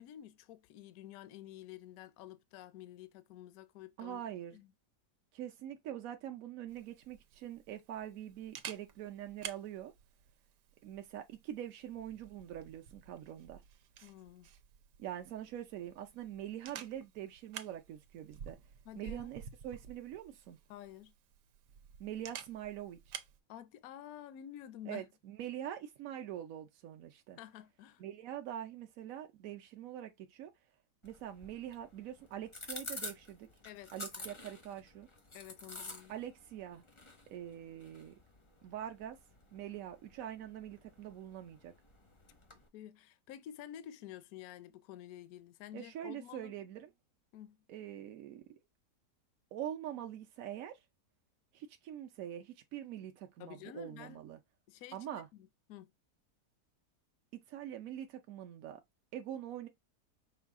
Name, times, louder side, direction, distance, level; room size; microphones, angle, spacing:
voice 1, 0.0-4.2 4.5-4.7 14.0-14.5 18.8-19.3 20.7-21.1 23.5-25.1 27.4-28.0 33.6-34.3 35.3-36.2 42.7-46.5 47.3-47.6 53.4-54.2 54.7-55.9, left 11 dB, 70° left, 0.9 m, -50 dB
voice 2, 4.0-4.6 5.3-9.9 10.8-13.6 15.0-18.6 18.9-20.6 22.0-23.2 24.9-27.4 28.0-30.5 31.0-33.5 33.9-35.1 36.1-36.8 37.3-38.2 38.6-39.2 39.5-41.7 45.7-46.9 47.7-48.4 49.5-50.8 51.5-54.4 54.9-55.3 57.3-58.8 59.1-59.7, right 11 dB, 65° right, 0.9 m, -44 dB
Camera, 6.7-23.4, right 8 dB, 90° right, 1.3 m, -52 dB
sound 1, 31.0-42.7, left 2 dB, 35° left, 0.4 m, -50 dB
5.6 x 2.3 x 3.5 m
omnidirectional pair, 1.8 m